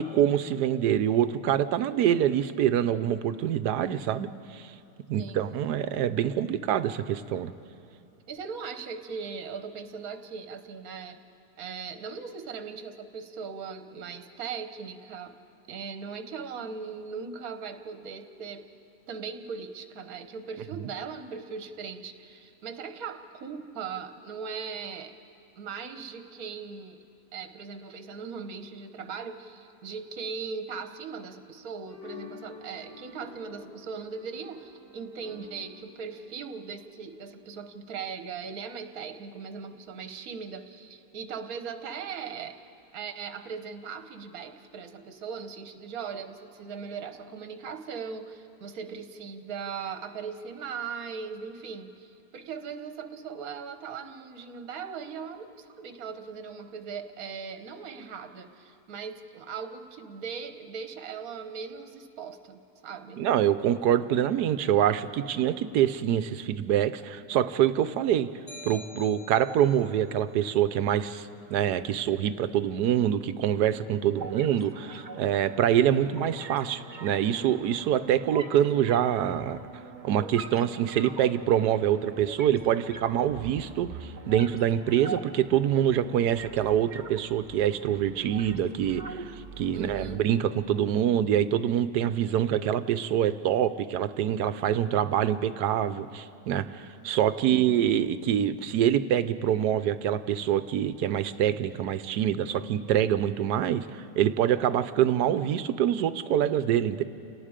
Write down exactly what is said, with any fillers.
como se vender. E o outro cara tá na dele ali, esperando alguma oportunidade, sabe? Então, é, é bem complicado essa questão, né? E você não acha que, eu tô pensando aqui, assim, né, é, não necessariamente essa pessoa mais técnica, é, não é que ela nunca vai poder ser também política, né, que o perfil dela é um perfil diferente, mas será que a culpa não é mais de quem, é, por exemplo, pensando no ambiente de trabalho, de quem tá acima dessa pessoa, por exemplo, essa, é, quem tá acima dessa pessoa não deveria entender que o perfil desse, dessa pessoa que entrega, ele é mais técnico, mas é uma pessoa mais tímida, e talvez até é, apresentar feedbacks para essa pessoa no sentido de, olha, você precisa melhorar sua comunicação, você precisa aparecer mais, enfim, porque às vezes essa pessoa, ela tá lá no mundinho dela e ela não sabe que ela tá fazendo alguma coisa é, não errada, mas algo que de, deixa ela menos exposta. Sabe? Não, eu concordo plenamente. Eu acho que tinha que ter sim esses feedbacks. Só que foi o que eu falei. Pro, pro cara promover aquela pessoa que é mais, né, que sorri para todo mundo, que conversa com todo mundo, é, para ele é muito mais fácil, né? Isso, isso até colocando já uma questão assim, se ele pega e promove a outra pessoa, ele pode ficar mal visto dentro da empresa, porque todo mundo já conhece aquela outra pessoa que é extrovertida, que que, né, brinca com todo mundo, e aí todo mundo tem a visão que aquela pessoa é top, que ela tem, que ela faz um trabalho impecável, né? Só que, que se ele pega e promove aquela pessoa que, que é mais técnica, mais tímida, só que entrega muito mais, ele pode acabar ficando mal visto pelos outros colegas dele, entendeu?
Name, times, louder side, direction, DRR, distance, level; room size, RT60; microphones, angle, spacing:
voice 1, 0.0-4.7 5.1-7.5 20.8-20.9 63.2-68.3 68.7-89.3 89.6-107.0, right 10 dB, 80° right, 12 dB, 1.2 m, -25 dB
voice 2, 8.3-11.2 11.6-15.4 15.7-18.6 19.1-25.1 25.5-27.0 27.3-42.6 42.9-63.3 89.7-90.2 97.5-97.8, right 6 dB, 65° right, 8 dB, 1.5 m, -39 dB
sound 1, 31.9-37.4, left 4 dB, 90° left, 5.6 m, -49 dB
sound 2, 68.5-69.9, left 1 dB, 20° left, 3.0 m, -46 dB
sound 3, 74.2-90.2, right 4 dB, 40° right, 0.8 m, -43 dB
29.5 x 18.5 x 5.1 m, 2.8 s
omnidirectional pair, 1.7 m